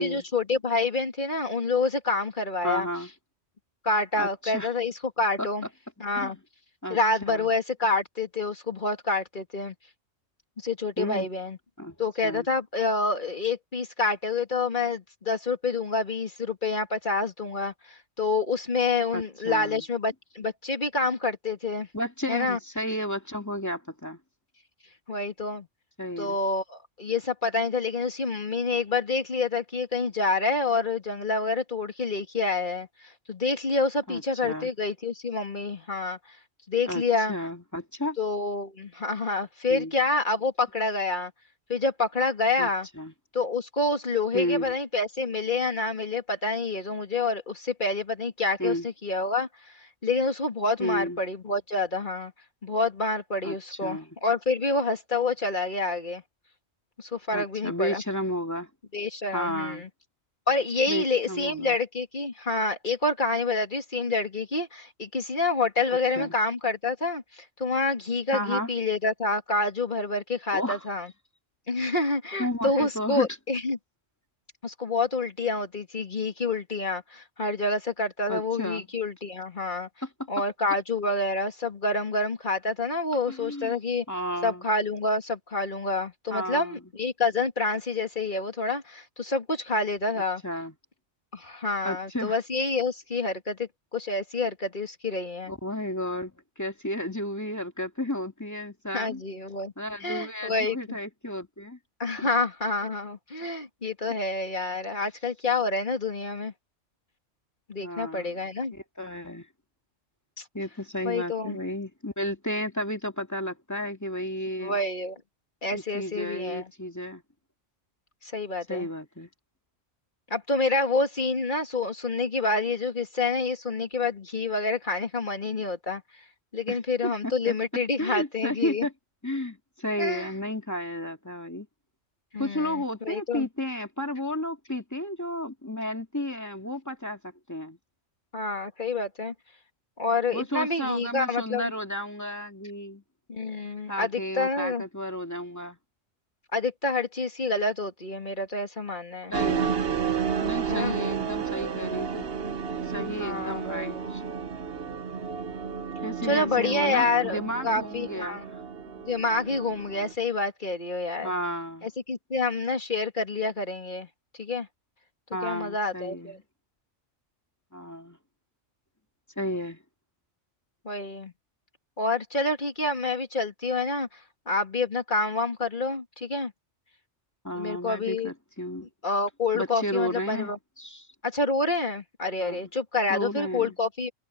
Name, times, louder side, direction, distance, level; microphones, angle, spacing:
voice 1, 0.0-2.9 3.8-5.7 6.0-6.4 6.9-9.7 10.6-11.6 12.0-21.9 22.3-22.6 25.1-25.7 26.2-36.4 36.7-37.3 38.2-41.3 41.7-42.9 43.3-52.3 52.6-56.2 57.0-58.0 58.9-59.9 60.5-71.1 71.7-73.8 74.6-79.9 80.3-84.0 84.4-90.4 91.3-95.5 98.9-99.7 100.0-101.0 102.0-106.5 107.7-108.7 110.4-110.5 111.0-111.6 114.6-115.2 115.6-116.6 118.2-118.9 120.3-126.0 126.5-128.9 130.0-130.3 132.3-133.5 138.3-139.3 140.0-141.7 143.3-144.8 146.5-149.3 150.7-151.0 153.2-154.1 156.2-158.4 159.1-161.3 161.8-164.1 164.4-164.7 165.4-166.4 170.8-171.3 172.0-176.5 177.5-178.3 179.0-180.6 181.2-184.1, left 3 dB, 40° left, 2.6 m, -28 dB
voice 2, 2.6-3.1 4.1-4.7 6.2-6.4 6.8-7.0 7.3-7.5 11.0-11.3 11.8-12.0 12.2-12.5 19.1-19.8 21.9-24.2 26.0-26.4 34.1-34.7 36.9-37.0 37.3-38.2 39.7-39.9 42.6-43.1 44.3-44.7 48.6-48.9 50.8-51.2 53.4-54.2 57.3-58.7 59.3-59.9 60.9-61.8 66.2-66.3 68.3-68.7 70.5-70.8 72.4-73.3 78.3-78.9 80.0-80.1 83.3-83.8 84.1-84.7 86.3-86.8 90.4-90.8 91.8-92.4 95.5-99.2 99.8-101.8 102.2-102.3 107.8-108.4 108.7-109.5 110.5-114.8 115.7-117.2 118.7-119.3 126.7-127.5 128.0-128.9 129.2-131.7 132.4-137.8 140.3-143.0 143.9-145.8 149.3-149.8 150.4-152.3 152.8-154.2 156.0-158.6 161.2-161.9 165.3-166.4 167.7-168.2 169.4-169.8 177.4-178.9 179.5-181.1 182.4-182.7 183.1-183.8, left 1 dB, 15° left, 2.3 m, -32 dB
sound 1, 149.3-160.1, right 7 dB, 55° right, 1.2 m, -32 dB
omnidirectional pair, 1.3 m